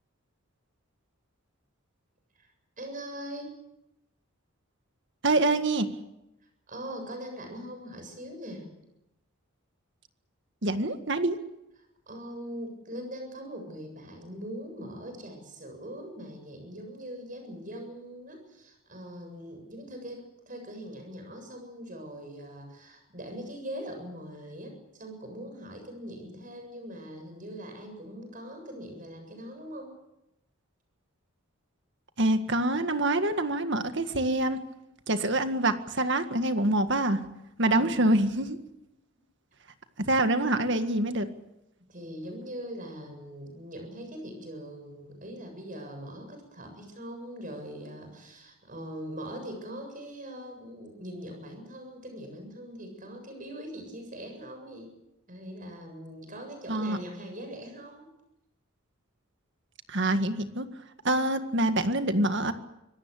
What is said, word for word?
An ơi, Ơi ơi nghe. ờ, con đang rảnh không? Hỏi xíu nè. Rảnh nói đi. Ờ, Linh đang có một người bạn muốn mở trà sữa mà dạng giống như giá bình dân á. Ờ, Giống như thuê, cái, thuê cửa hàng nhỏ nhỏ xong rồi ờ, để mấy cái ghế ở ngoài á. Xong cũng muốn hỏi kinh nghiệm thêm nhưng mà hình như là An cũng có kinh nghiệm về làm cái đó đúng không? À có, năm ngoái đó, năm ngoái mở cái xe um, trà sữa ăn vặt salad ở ngay quận một á, mà đóng rồi. Sao, đang muốn hỏi về cái gì mới được? Thì giống như là nhận thấy cái thị trường ý là bây giờ mở có thích hợp hay không rồi ờ, ờ, mở thì có cái ờ, nhìn nhận bản thân kinh nghiệm bản thân thì có cái bí quyết gì chia sẻ không, hay là có cái chỗ nào Ờ, nhập hàng giá rẻ không? à, hiểu hiểu. Ờ, mà bạn lên định mở ở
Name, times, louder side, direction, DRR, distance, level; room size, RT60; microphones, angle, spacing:
voice 1, 2.8-3.6 6.7-8.7 12.1-29.9 37.7-38.0 41.9-54.9 55.3-58.1, equal, 35° right, 4 dB, 7.6 m, -41 dB
voice 2, 5.2-5.9 10.6-11.4 32.2-34.6 35.1-37.2 37.6-38.6 40.0-41.3 56.7-57.0 59.9-60.7 61.0-62.5, right 1 dB, 55° right, 8 dB, 1.8 m, -25 dB
25.5 x 17.5 x 8.5 m, 0.90 s
head